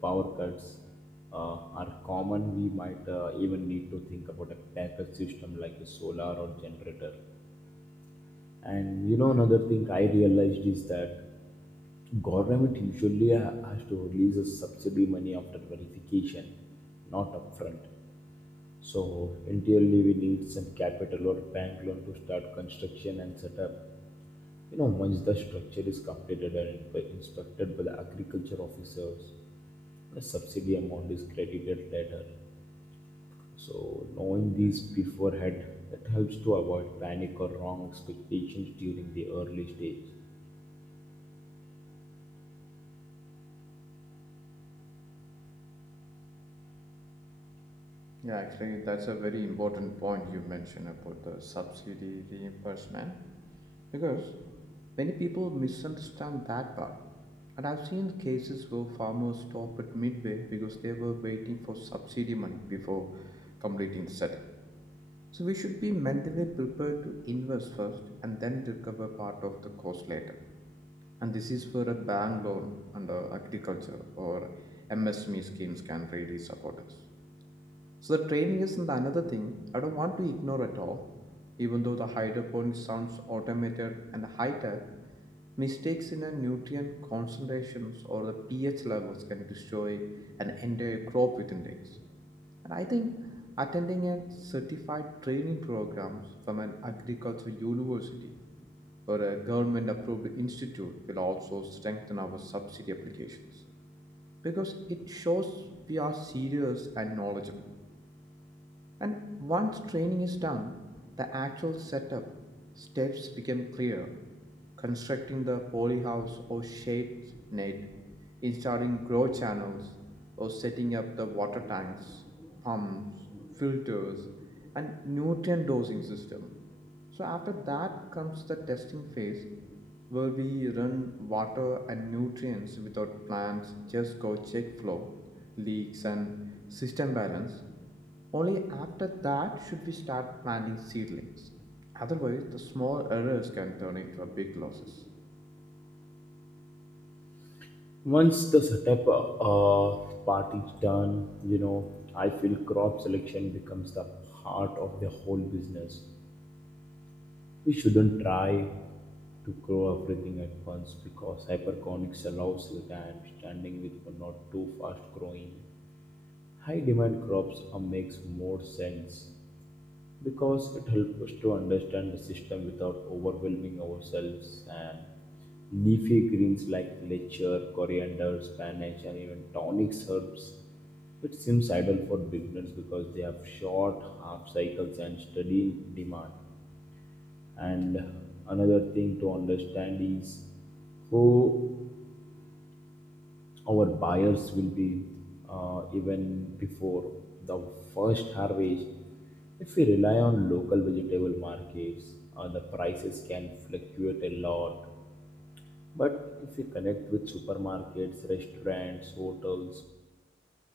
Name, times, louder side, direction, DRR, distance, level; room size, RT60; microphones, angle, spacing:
voice 1, 0.0-48.3 50.7-51.6 52.1-52.7 53.5-53.9 54.7-55.0 57.3-57.6 63.5-63.6 64.8-65.4 70.7-71.2 77.2-78.1 81.4-81.6 85.2-85.6 92.1-92.7 98.5-99.1 103.7-104.5 107.9-109.0 111.1-111.2 112.7-113.0 114.5-114.8 118.2-118.4 120.1-120.4 122.3-122.7 123.3-123.6 124.6-124.8 126.4-127.2 129.8-130.2 135.4-135.6 136.7-136.8 137.9-138.3 141.6-142.0 144.2-144.3 145.0-209.8, equal, 10° left, 3 dB, 0.5 m, -32 dB
voice 2, 48.2-53.3 53.9-54.4 55.0-57.0 57.6-63.3 63.6-64.4 65.3-70.3 71.2-74.5 74.9-76.7 78.0-81.1 81.6-84.9 85.6-91.8 92.6-93.3 93.6-98.3 99.1-103.4 104.4-107.6 109.0-110.8 111.2-112.3 112.8-114.2 114.8-117.2 117.5-117.9 118.4-119.9 120.4-122.2 122.6-123.1 123.6-124.3 124.7-126.5 127.1-129.5 130.1-135.1 135.6-137.6 138.3-141.5 141.9-145.0, equal, 20° right, 6 dB, 0.9 m, -34 dB
15.5 x 7.3 x 5.8 m, 1.3 s
head